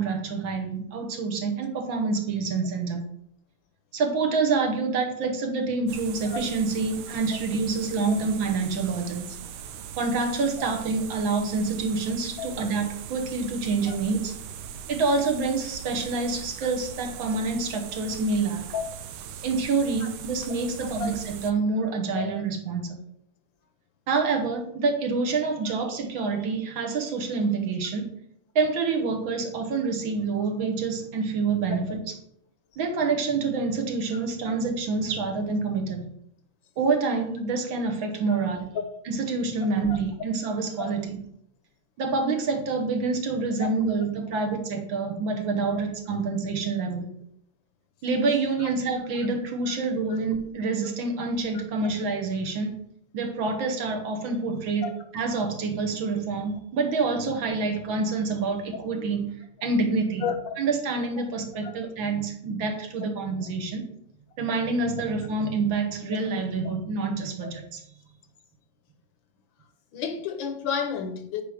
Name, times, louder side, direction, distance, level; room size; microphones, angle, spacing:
voice 1, 0.0-3.0 3.9-9.4 10.0-14.3 14.9-18.6 19.4-23.0 24.1-28.1 28.6-32.0 32.8-36.0 36.8-38.7 39.1-41.2 42.0-47.1 48.0-52.7 53.1-63.8 64.4-67.8, right 4 dB, 70° right, 1.9 m, -27 dB
sound 1, 5.9-21.5, right 8 dB, 85° right, 1.6 m, -40 dB
voice 2, 34.1-34.6 38.3-38.4 39.9-40.0 40.8-40.9 43.6-43.7 44.3-44.4 49.6-49.8 50.1-50.2 54.8-54.9 60.2-60.6 61.6-61.7 67.4-67.5 69.9-71.4, left 7 dB, 70° left, 1.5 m, -31 dB
8.6 x 4.8 x 4.9 m
omnidirectional pair, 2.3 m